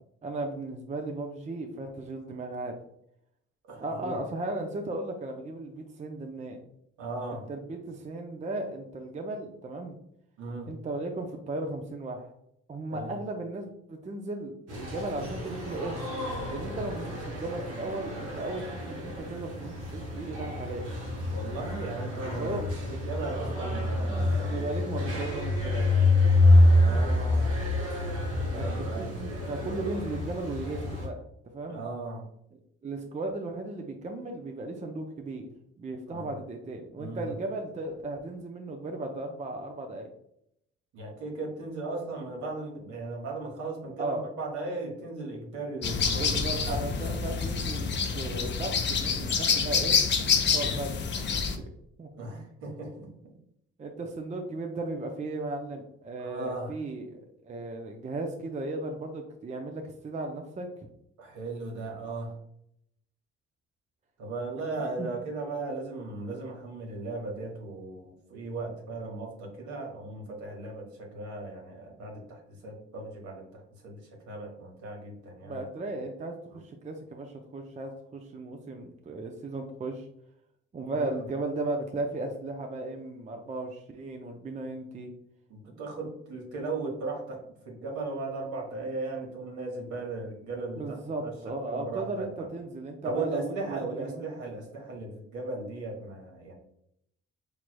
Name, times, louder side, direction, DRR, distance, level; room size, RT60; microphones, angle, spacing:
voice 1, 0.2-2.7 3.8-6.6 7.5-9.9 10.7-12.3 12.7-16.0 16.5-20.9 22.4-22.6 24.5-25.8 28.5-31.2 31.5-31.8 32.5-35.5 35.8-40.1 44.0-44.3 46.1-50.0 50.5-51.7 52.0-52.1 53.8-57.2 57.4-60.7 65.0-65.1 75.4-80.1 80.7-85.1 90.8-94.2, right 2 dB, 20° right, 3 dB, 0.5 m, -36 dB
voice 2, 3.7-4.2 7.0-7.5 10.4-10.7 12.9-13.2 21.3-22.6 22.9-24.6 26.7-27.8 28.5-29.1 31.7-32.2 36.1-36.4 37.0-37.3 40.9-47.1 52.1-53.3 56.2-56.8 61.2-62.3 64.2-75.7 76.5-76.6 80.9-81.2 85.5-91.3 91.7-92.3 93.0-96.5, right 3 dB, 60° right, 0 dB, 1.3 m, -37 dB
sound 1, 14.7-31.1, left 2 dB, 80° right, 0.9 m, -27 dB
sound 2, 45.8-51.6, left 5 dB, 35° left, 0.6 m, -27 dB
4.9 x 2.9 x 2.2 m, 0.74 s
hypercardioid pair, 45°, 34 cm